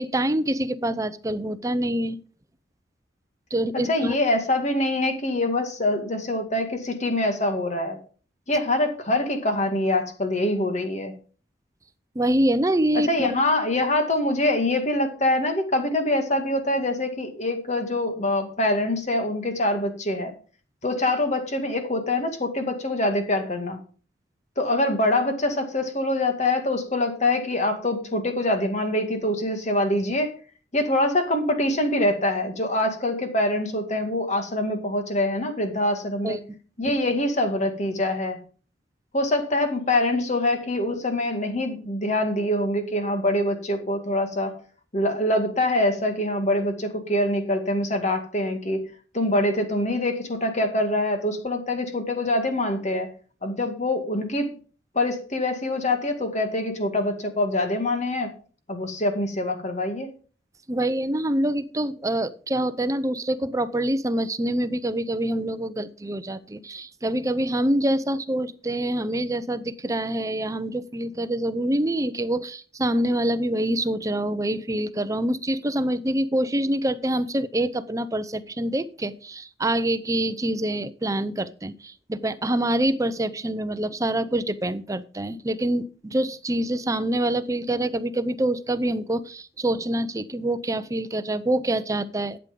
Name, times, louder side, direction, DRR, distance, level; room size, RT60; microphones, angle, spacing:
voice 1, 0.0-2.2 3.5-4.2 12.1-13.1 36.2-36.4 60.7-92.4, right 1 dB, 20° right, 13 dB, 0.6 m, -25 dB
voice 2, 3.8-8.0 8.5-11.1 13.1-20.3 20.8-23.8 24.6-30.3 30.7-36.4 36.8-38.4 39.1-44.5 44.9-48.8 49.1-53.1 53.4-54.5 54.9-58.3 58.7-60.1, left 1 dB, 40° left, 6 dB, 2.1 m, -24 dB
12.0 x 8.4 x 5.3 m, 0.40 s
head